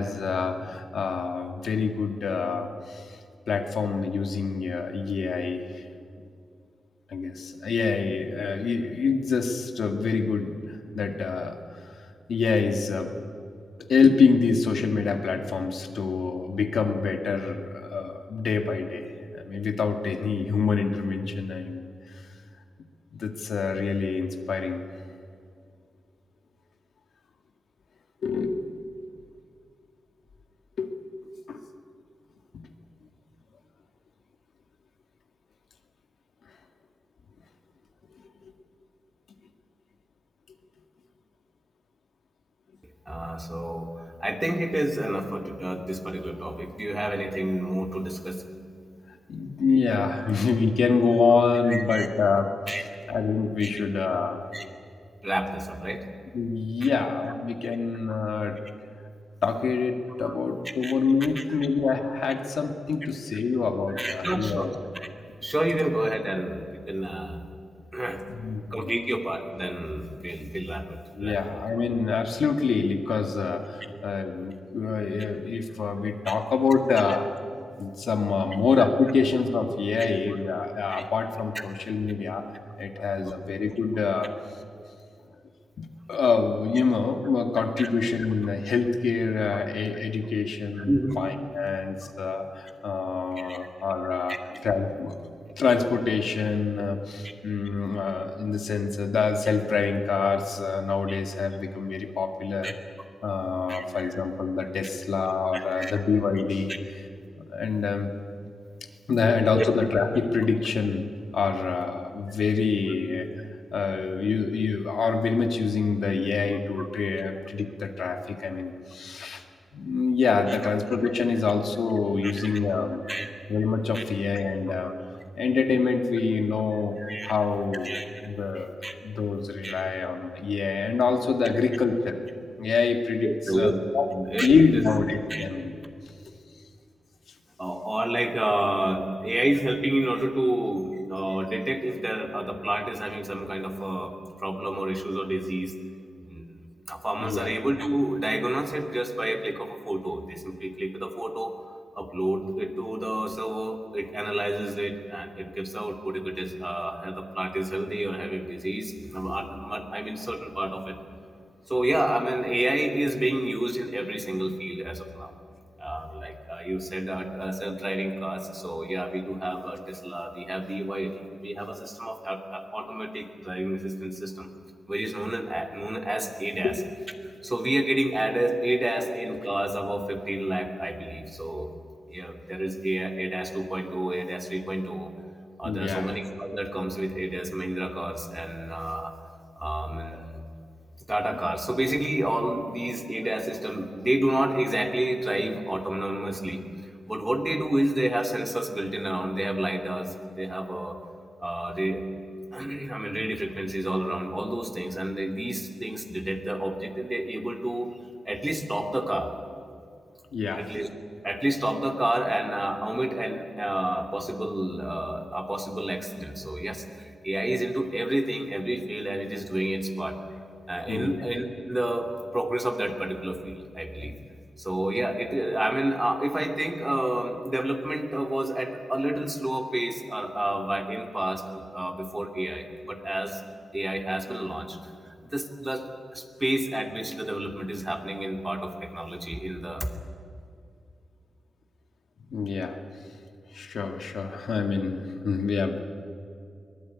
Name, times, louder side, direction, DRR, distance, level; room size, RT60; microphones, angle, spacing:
voice 1, 0.0-3.2 3.5-5.8 7.1-11.6 11.8-12.0 12.3-13.1 13.9-22.2 23.1-24.8 28.2-28.6 30.8-30.9 31.5-31.6 32.5-32.6 49.1-54.5 56.3-58.6 59.4-64.7 68.4-68.9 71.1-77.3 77.8-82.5 82.8-84.3 85.8-94.4 94.6-95.1 95.6-102.7 103.2-106.7 107.4-108.1 109.1-113.3 113.7-119.4 119.7-123.0 123.5-124.9 125.4-127.0 127.2-128.0 128.2-132.2 132.6-134.0 134.4-135.7 147.2-147.5 176.6-176.8 185.6-186.1 210.3-210.6 220.9-221.3 224.0-224.1 242.3-242.8 243.5-245.8, left 5 dB, 80° left, 5 dB, 2.0 m, -26 dB
voice 2, 43.1-48.4 49.3-49.5 50.1-50.2 51.6-52.1 52.7-52.8 53.6-53.7 54.5-54.7 55.2-56.1 56.8-56.9 60.2-60.4 60.8-60.9 61.4-61.5 63.9-65.1 65.4-67.4 67.9-68.2 68.7-71.4 76.2-76.3 80.0-80.4 80.9-81.0 83.2-83.3 87.8-87.9 90.8-91.2 93.4-93.7 94.3-94.4 101.1-101.2 102.6-102.7 103.7-104.2 105.5-105.9 109.1-109.6 116.8-116.9 117.2-117.3 120.5-120.6 122.2-122.6 123.0-123.3 123.9-124.0 124.8-124.9 127.0-127.3 127.8-128.3 128.5-129.0 129.6-129.8 133.2-133.7 134.1-134.9 135.3-135.4 137.6-144.1 144.4-145.8 146.3-146.6 146.9-151.5 151.9-161.0 161.7-165.3 165.8-174.5 174.9-176.7 177.4-181.7 182.1-185.1 185.6-189.1 189.6-190.4 191.1-196.7 197.1-201.0 201.4-202.1 202.5-207.9 208.2-209.3 210.6-210.9 211.2-220.2 220.7-224.1 224.6-233.4 233.7-234.9 235.2-235.8 236.1-239.9, right 1 dB, 15° right, 4 dB, 2.5 m, -30 dB
23.5 x 19.0 x 9.7 m, 2.3 s
wide cardioid pair, 95°, 0 cm